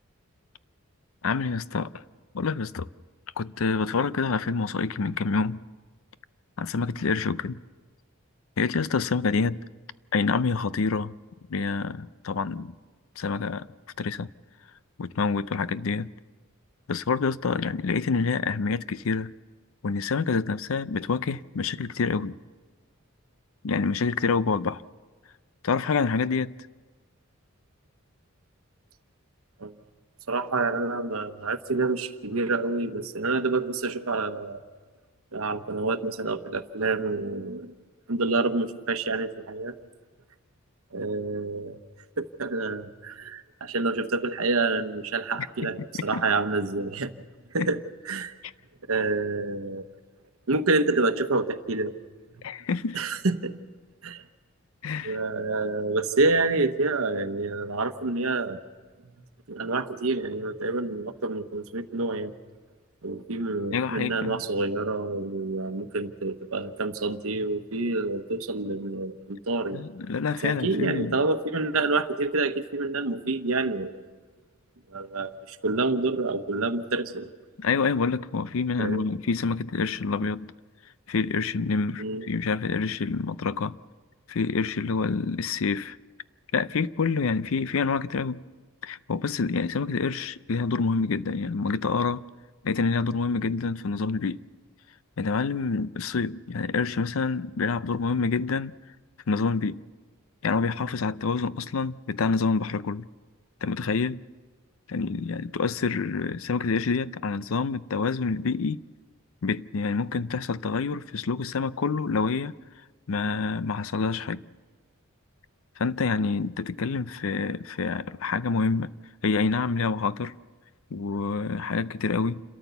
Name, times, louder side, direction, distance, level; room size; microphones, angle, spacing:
voice 1, 1.2-2.0 2.3-2.9 3.4-5.6 6.6-7.6 8.6-9.6 10.1-11.1 11.5-12.7 13.2-13.7 14.0-14.3 15.0-16.1 16.9-19.3 19.8-22.3 23.6-24.8 25.6-26.6 46.1-46.2 47.6-47.7 48.4-48.5 52.4-53.0 54.8-55.2 63.7-64.4 69.7-71.1 77.6-80.5 81.1-83.8 84.3-86.0 86.5-88.4 88.8-92.2 92.6-94.4 95.2-98.8 99.3-99.8 100.4-103.1 103.6-104.2 104.9-108.8 109.4-112.5 113.1-114.4 115.8-118.9 119.2-120.4 120.9-122.4, left 4 dB, 70° left, 0.5 m, -27 dB
voice 2, 30.3-34.6 35.3-37.7 38.1-39.7 40.9-41.8 42.2-47.1 47.5-48.3 48.9-49.9 50.5-51.9 52.3-52.5 52.9-53.6 54.0-54.2 55.0-58.6 59.5-62.3 63.0-69.8 70.4-73.9 74.9-77.3 78.8-79.1 82.0-82.2, right 3 dB, 80° right, 1.1 m, -28 dB
28.5 x 13.5 x 7.0 m
head